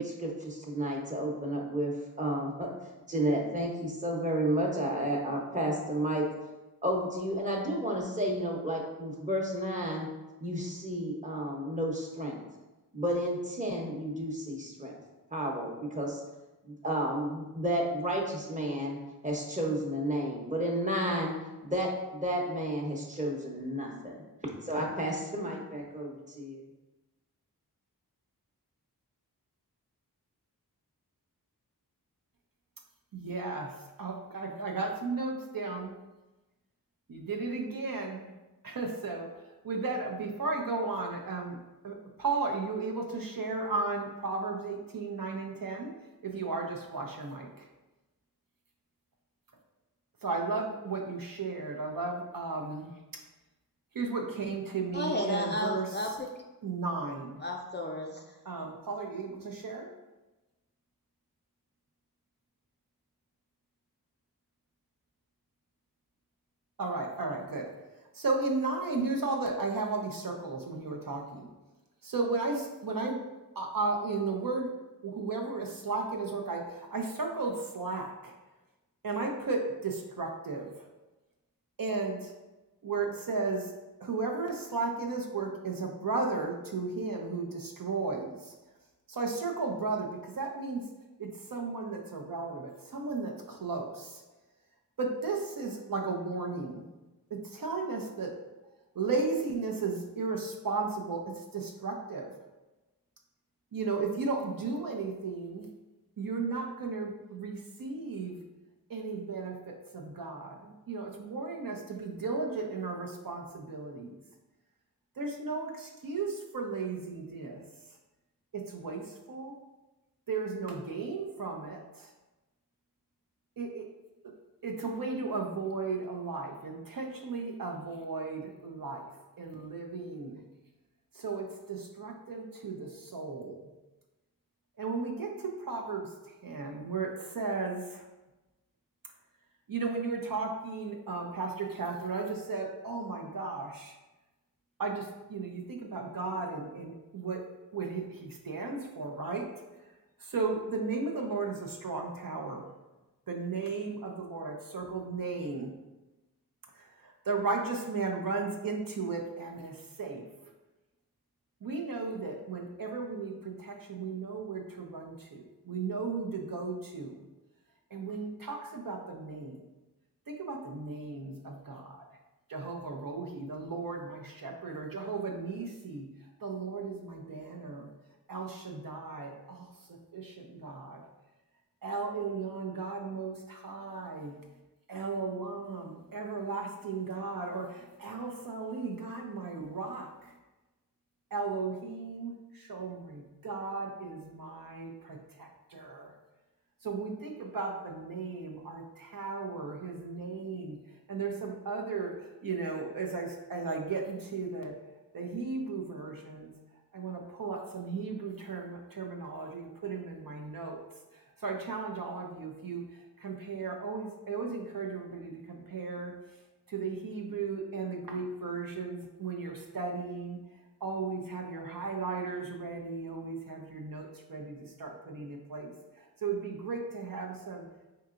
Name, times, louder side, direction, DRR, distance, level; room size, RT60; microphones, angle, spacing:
voice 1, 0.0-1.9 2.2-2.7 3.1-6.2 6.8-10.1 10.4-12.4 12.9-15.0 15.3-16.2 16.6-19.0 19.2-21.3 21.6-24.2 24.6-26.6, right 1 dB, 20° right, -1 dB, 0.9 m, -32 dB
voice 2, 33.1-33.7 34.0-35.9 37.1-38.3 38.6-39.3 39.6-41.6 41.8-45.9 46.2-47.7 50.2-52.9 53.9-55.9 56.6-57.4 58.5-59.9 66.8-67.7 68.1-71.5 72.0-73.2 73.6-74.7 75.0-78.3 79.0-80.9 81.8-82.3 82.8-83.7 84.0-88.5 89.1-90.8 91.2-94.2 95.0-96.8 97.3-98.3 99.0-102.3 103.7-105.7 106.2-108.4 108.9-114.2 115.2-117.6 118.5-119.5 120.3-122.1 123.6-123.8 124.6-129.1 129.4-130.4 131.1-133.6 134.8-136.1 136.4-138.0 139.7-144.0 144.8-147.4 147.7-149.5 150.2-152.6 153.3-155.7 156.8-160.3 161.6-167.2 167.9-169.6 170.3-172.0 172.5-176.1 176.4-177.9 178.3-179.7 180.1-181.0 181.8-184.4 184.9-190.3 191.3-196.1 196.8-200.8 201.1-204.7 205.1-206.5 206.9-210.8 211.4-212.9 213.2-216.1 216.7-220.4 220.8-227.6, right 4 dB, 60° right, 1 dB, 0.6 m, -35 dB
voice 3, 54.9-56.3 57.4-58.2, left 1 dB, 30° left, 0 dB, 0.4 m, -33 dB
4.6 x 2.8 x 2.5 m, 1.1 s
cardioid pair, 40°, 39 cm